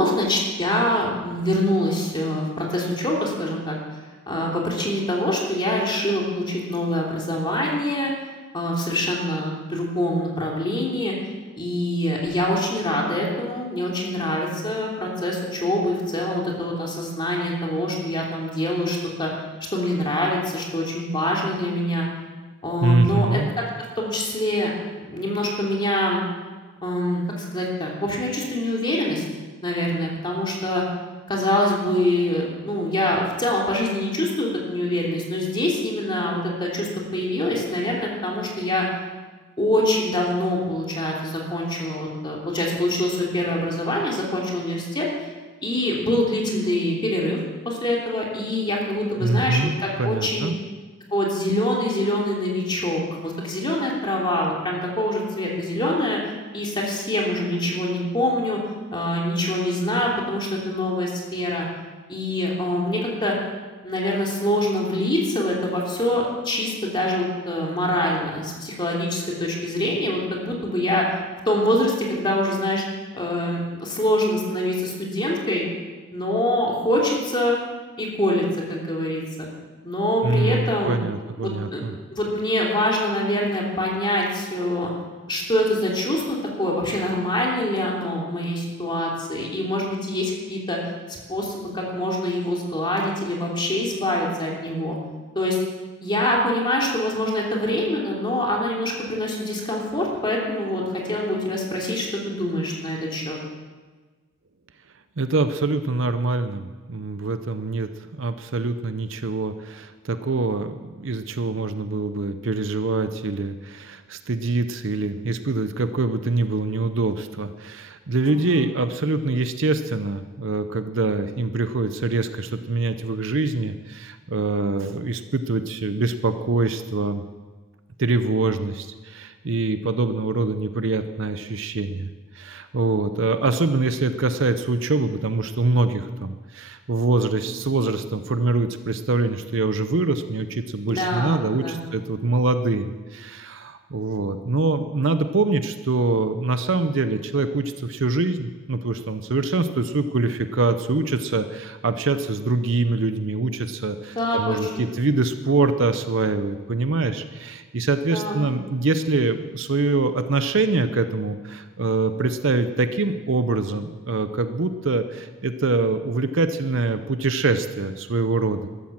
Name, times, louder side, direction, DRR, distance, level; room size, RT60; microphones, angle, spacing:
voice 1, 0.0-3.7 4.3-8.1 8.5-11.1 11.6-19.3 19.7-22.1 22.6-23.4 24.0-24.7 25.0-26.2 26.8-29.2 29.6-30.8 31.3-38.9 39.6-45.3 45.6-50.5 51.1-56.2 56.5-58.6 58.9-61.7 62.1-63.3 63.8-71.0 71.5-72.8 73.1-75.7 76.1-77.6 78.0-79.5 79.8-81.0 81.4-81.8 82.1-84.9 85.3-90.8 91.3-95.0 95.3-95.6 96.0-103.4 118.3-118.7 140.9-141.8 154.1-154.8 158.1-158.4, left 1 dB, 25° left, -2 dB, 3.0 m, -25 dB
voice 2, 22.8-23.5 49.2-50.6 80.2-82.0 105.2-127.2 128.0-132.1 132.3-168.7, right 3 dB, 70° right, 10 dB, 0.7 m, -24 dB
14.0 x 13.0 x 7.3 m, 1.3 s
head